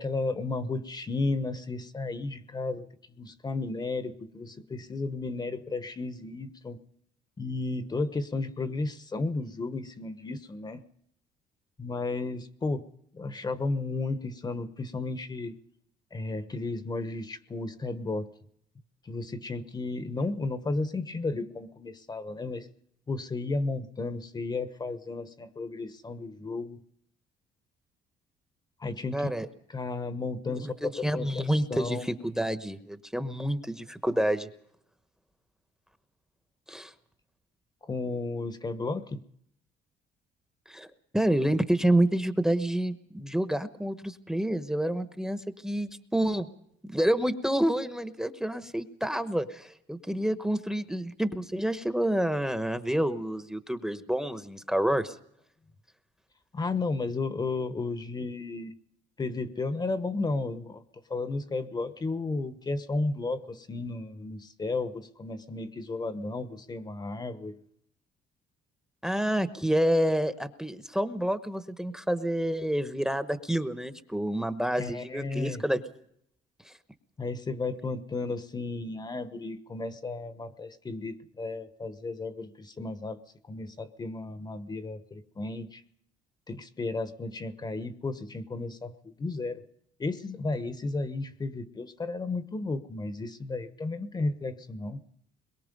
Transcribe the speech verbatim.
aquela uma rotina, você sair de casa, ter que buscar minério, porque você precisa do minério para X e Y, e toda a questão de progressão do jogo em cima disso, né? Mas, pô, eu achava muito insano, principalmente é, aqueles mods tipo Skyblock, que você tinha que. Não, não fazia sentido ali como começava, né? Mas você ia montando, você ia fazendo assim a progressão do jogo. Aí tinha que Cara, ficar montando sua eu própria tinha muita construção. dificuldade. Eu tinha muita dificuldade. Com o Skyblock? Cara, eu lembro que eu tinha muita dificuldade de jogar com outros players. Eu era uma criança que, tipo, era muito ruim no Minecraft, eu não aceitava. Eu queria construir. Tipo, você já chegou a ver os youtubers bons em Skywars? Ah, não, mas o, o, o de P V P eu não era bom, não. Eu tô falando do Skyblock, o que é só um bloco assim no, no céu, você começa meio que isoladão, você é uma árvore. Ah, que é a- só um bloco e você tem que fazer virar daquilo, né? Tipo, uma base gigantesca É, daqui. aí você vai plantando assim árvore, começa a matar esqueleto para fazer as árvores crescer mais rápido, você começar a ter uma madeira frequente, ter que esperar as plantinhas cair, pô, você tinha que começar tudo do zero. Esses, vai, esses aí de P V P, os caras eram muito loucos, mas esse daí também não tem reflexo, não.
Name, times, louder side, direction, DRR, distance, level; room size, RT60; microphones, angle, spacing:
voice 1, 0.0-6.8 7.4-10.8 11.8-12.8 13.1-15.6 16.1-18.3 19.1-22.7 23.1-26.8 28.8-29.3 29.7-31.4 31.7-32.0 37.8-39.2 56.5-58.7 59.2-60.8 61.1-67.6 74.8-75.6 77.2-83.2 83.5-85.8 86.5-89.6 90.0-95.0, left 3 dB, 25° left, 12 dB, 1.1 m, -33 dB
voice 2, 29.1-29.5 30.5-34.5 36.7-36.9 40.7-40.9 41.1-46.5 46.8-55.2 69.0-75.8 76.6-76.7, right 1 dB, 5° right, 10 dB, 1.1 m, -28 dB
22.5 x 22.0 x 5.3 m, 0.71 s
cardioid pair, 110°, 17 cm